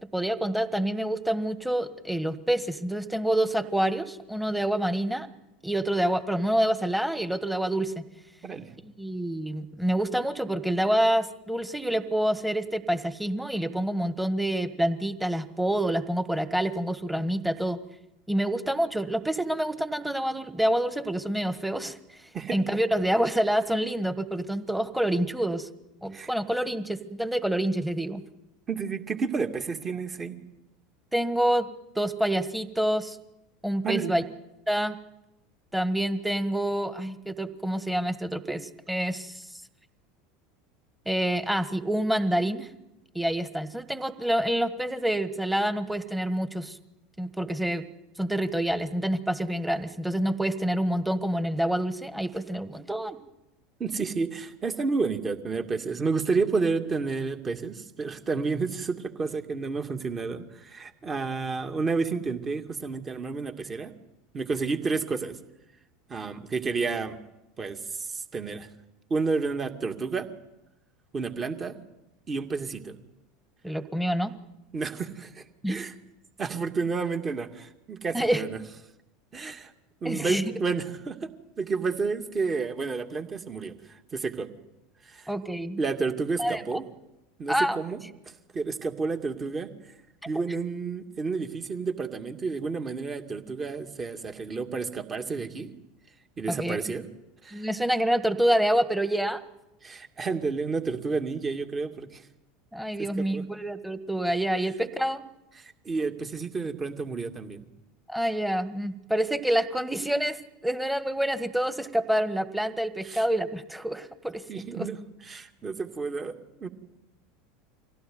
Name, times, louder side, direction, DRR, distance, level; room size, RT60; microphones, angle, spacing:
voice 1, 0.1-5.3 5.6-8.0 8.8-17.8 18.3-22.0 22.5-25.7 26.0-28.2 31.1-31.7 31.9-33.2 33.6-34.2 34.7-35.0 35.7-38.6 38.9-39.5 41.0-42.7 43.1-46.8 47.2-47.8 48.2-53.2 73.6-74.3 75.6-75.9 78.1-78.4 79.4-79.5 80.0-80.4 85.3-85.8 86.4-86.8 87.5-87.8 96.5-96.8 97.5-99.4 102.7-105.2 108.1-114.9, right 1 dB, 5° right, 12 dB, 1.7 m, -27 dB
voice 2, 8.4-8.7 22.3-22.6 26.1-26.3 28.7-30.4 33.8-34.1 53.8-63.9 64.3-65.4 66.1-67.2 67.6-68.7 69.1-70.3 71.1-71.8 72.3-73.0 74.7-76.0 76.4-78.6 79.3-79.7 80.0-81.3 81.6-84.5 85.0-85.3 85.8-86.8 87.4-88.0 88.3-89.7 90.3-95.7 96.4-97.0 97.4-97.7 99.8-102.3 103.0-103.4 105.6-107.7 113.0-113.2 114.5-116.3 116.6-116.7, right 4 dB, 30° right, 7 dB, 2.3 m, -30 dB
24.5 x 17.0 x 9.5 m, 0.94 s
hypercardioid pair, 80°, 0 cm